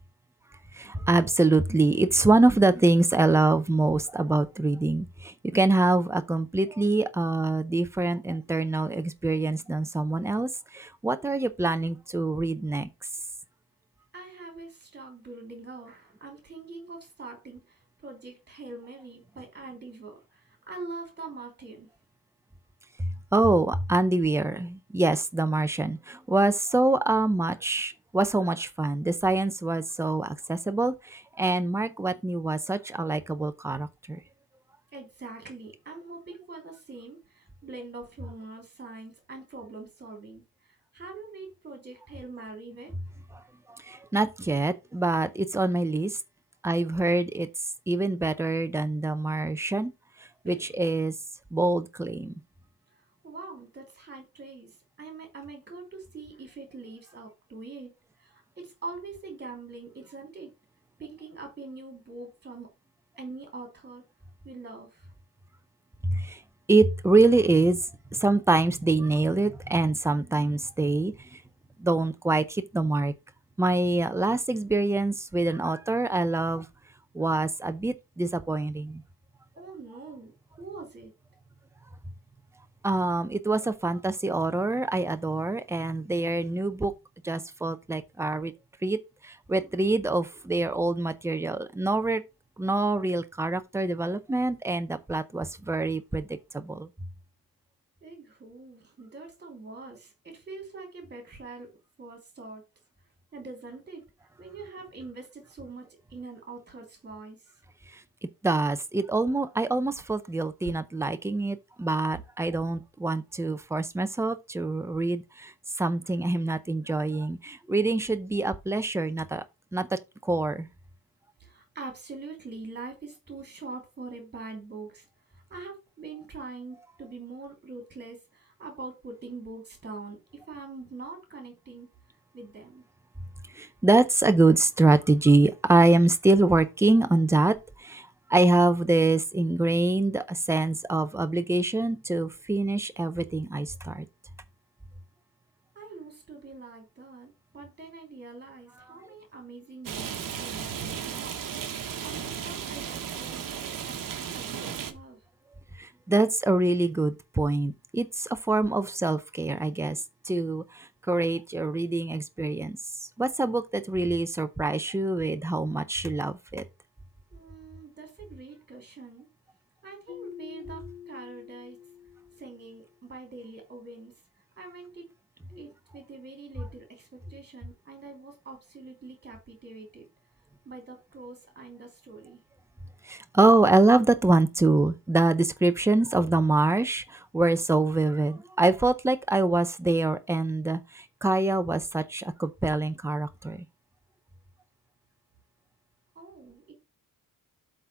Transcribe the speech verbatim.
Absolutely. It's one of the things I love most about reading. You can have a completely uh, different internal experience than someone else. What are you planning to read next? I have a stock building up. I'm thinking of starting Project Hail Mary by Andy Weir. I love the Martin. Oh, Andy Weir. Yes, The Martian was so uh, much was so much fun. The science was so accessible, and Mark Watney was such a likable character. Exactly. I'm hoping for the same blend of humor, science, and problem solving. Have you read Project Hail Mary yet? Not yet, but it's on my list. I've heard it's even better than The Martian, which is bold claim. Wow, that's high praise. I may, I may go to see if it lives up to it. It's always a gambling, isn't it? Picking up a new book from any author we love. It really is. Sometimes they nail it, and sometimes they don't quite hit the mark. My last experience with an author I love was a bit disappointing. Oh no, who was it? Um, it was a fantasy author I adore, and their new book just felt like a retreat, retreat of their old material. No, re- no real character development, and the plot was very predictable. Big who? That's the worst. It feels like a betrayal for sorts, doesn't it? When you have invested so much in an author's voice. It does. It almost I almost felt guilty not liking it, but I don't want to force myself to read something I'm not enjoying. Reading should be a pleasure, not a not a chore. Absolutely, life is too short for a bad books. I have been trying to be more ruthless about putting books down if I am not connecting with them. That's a good strategy. I am still working on that. I have this ingrained sense of obligation to finish everything I start. I used to be like that, but then I realized how many amazing books there are out there, or some I just don't I don't have. That's a really good point. It's a form of self care, I guess, to create your reading experience. What's a book that really surprised you with how much you love it? Hmm, that's a great question. I think Where the Paradise Singing by Delia Owens. I went it, it with a very little expectation and I was absolutely captivated by the prose and the story. Oh, I love that one too. The descriptions of the marsh were so vivid. I felt like I was there, and Kaya was such a compelling character. Oh, it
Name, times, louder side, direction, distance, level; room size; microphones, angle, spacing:
voice 1, 0.7-12.9 23.3-34.2 43.9-46.2 46.6-47.5 47.9-49.9 50.5-51.1 51.5-52.3 66.0-66.4 66.7-67.8 68.1-71.1 71.8-73.1 73.6-76.7 77.1-79.0 82.8-86.9 87.2-88.5 88.8-89.0 89.2-92.2 92.6-96.3 96.5-96.9 108.2-115.5 115.8-119.4 119.7-120.7 133.6-144.0 155.8-160.0 160.3-162.8 163.2-166.6 175.5-175.6 183.0-193.6, right 2 dB, 5° right, 0.5 m, -25 dB
voice 2, 14.1-21.9 34.9-42.9 50.4-50.8 52.9-57.9 58.2-60.5 61.0-62.7 63.2-64.0 64.4-65.1 79.6-80.3 80.6-81.1 98.0-101.7 102.0-102.6 103.3-104.1 104.4-107.5 116.0-116.2 121.4-125.1 125.5-131.9 132.3-132.8 145.7-151.5 152.0-155.2 167.3-169.3 169.8-171.8 172.4-174.1 174.6-175.1 175.6-180.1 180.6-182.4 196.1-196.7, right 3 dB, 25° right, 3.1 m, -43 dB
Rain, 149.8-154.9, right 8 dB, 60° right, 1.1 m, -35 dB
Keyboard (musical), 170.1-172.9, left 10 dB, 30° left, 1.7 m, -46 dB
7.8 x 3.8 x 5.7 m
wide cardioid pair, 180°, 37 cm